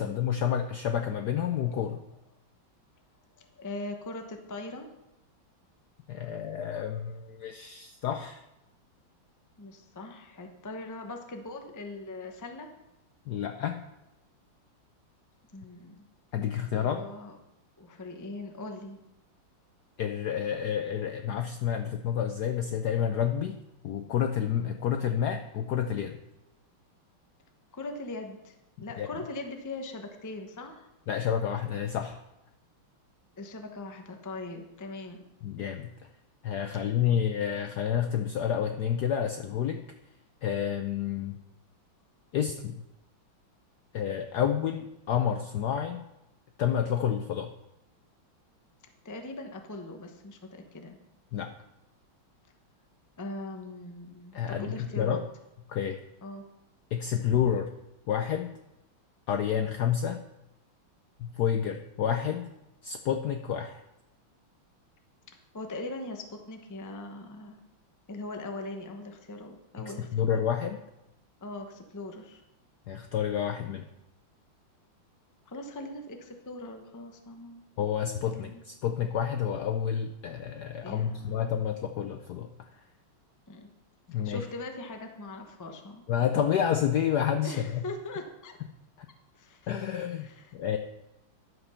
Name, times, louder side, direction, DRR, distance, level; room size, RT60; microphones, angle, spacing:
voice 1, 0.0-2.0 6.1-8.4 13.3-13.8 16.3-17.0 20.0-23.6 23.8-26.2 29.0-29.1 31.1-32.2 35.4-35.9 36.4-39.8 40.4-41.4 42.3-42.8 43.9-46.0 46.6-47.5 51.3-51.5 54.3-55.2 55.7-56.0 56.9-57.7 58.1-58.5 59.3-60.2 61.2-62.5 62.8-63.8 69.8-70.8 72.9-73.9 77.8-82.5 84.1-84.4 86.1-87.8 89.7-90.8, left 9 dB, 75° left, 7 dB, 0.9 m, -29 dB
voice 2, 3.4-4.9 6.2-6.3 9.6-12.7 15.5-16.0 16.7-17.4 17.8-19.0 27.7-30.9 33.4-35.2 49.0-51.0 53.2-55.2 56.2-56.4 65.5-67.6 68.1-70.3 71.4-72.4 75.5-77.6 78.3-78.6 80.8-81.4 83.5-83.7 84.2-86.0 87.4-88.6 89.3-89.6 90.2-90.5, left 2 dB, 20° left, 4 dB, 0.5 m, -40 dB
11.0 x 8.0 x 5.6 m, 0.91 s
omnidirectional pair, 2.4 m